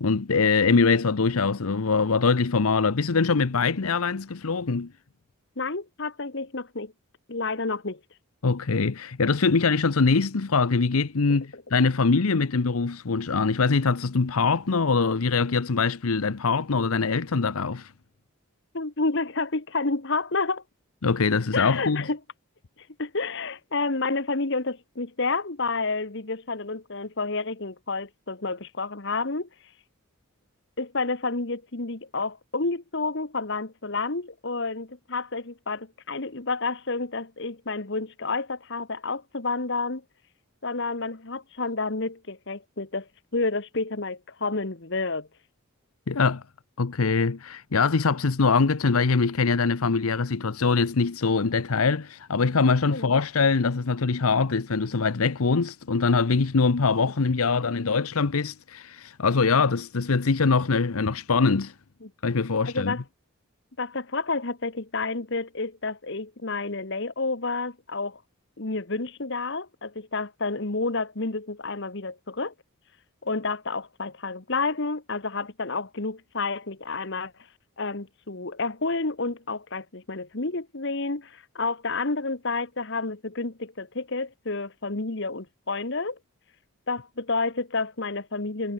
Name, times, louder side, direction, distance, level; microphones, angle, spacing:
voice 1, 0.0-4.9 8.4-17.9 21.0-22.0 46.1-46.4 46.8-61.7 62.2-62.9, left 4 dB, 85° left, 0.8 m, -23 dB
voice 2, 5.6-6.9 7.3-8.0 11.3-11.6 18.7-20.6 21.5-22.2 23.0-29.5 30.8-40.0 40.6-45.3 52.9-53.1 57.0-57.1 62.0-62.1 62.6-63.0 63.8-68.2 68.6-72.5 73.2-77.3 77.8-86.2 86.9-88.7, left 3 dB, 55° left, 1.4 m, -30 dB
head